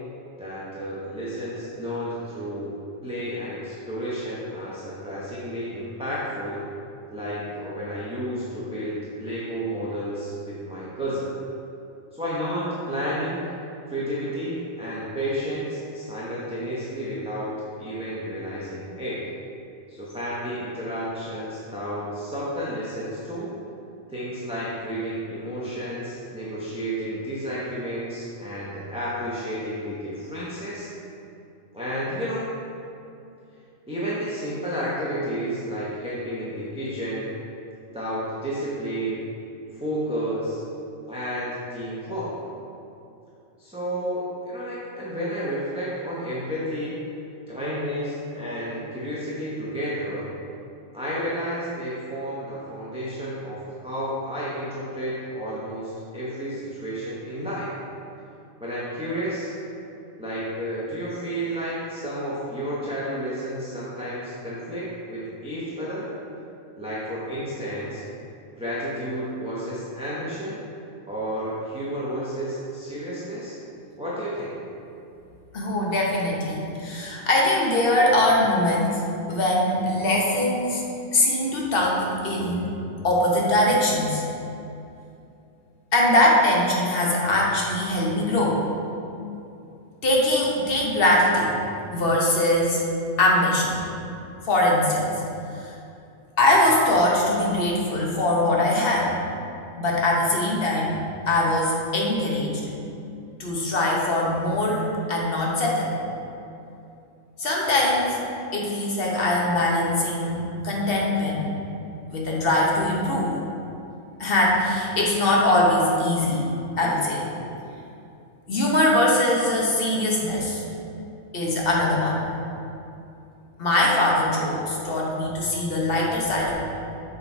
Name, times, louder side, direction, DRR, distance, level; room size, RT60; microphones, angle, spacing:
voice 1, 0.4-2.7 3.0-6.6 7.1-11.3 12.1-13.4 13.9-19.3 19.9-23.6 24.1-30.9 31.7-32.5 33.9-37.3 37.9-39.2 39.8-40.6 41.1-42.4 43.6-47.0 47.5-50.3 50.9-57.7 58.6-59.5 60.2-66.1 66.8-68.0 68.6-70.6 71.1-73.6 74.0-74.5, equal, 5° right, -9 dB, 0.8 m, -31 dB
voice 2, 75.5-79.0 79.3-80.8 81.1-82.7 83.0-84.2 85.9-88.6 90.0-91.6 91.9-92.8 93.2-93.8 94.5-95.1 96.4-99.1 99.8-101.0 101.3-102.6 103.4-105.9 107.4-108.2 108.5-111.4 112.1-113.3 114.2-116.5 116.8-117.3 118.5-120.6 121.3-122.3 123.6-126.5, left 1 dB, 50° left, -3 dB, 1.2 m, -22 dB
6.6 x 4.0 x 4.5 m, 2.7 s
omnidirectional pair, 1.3 m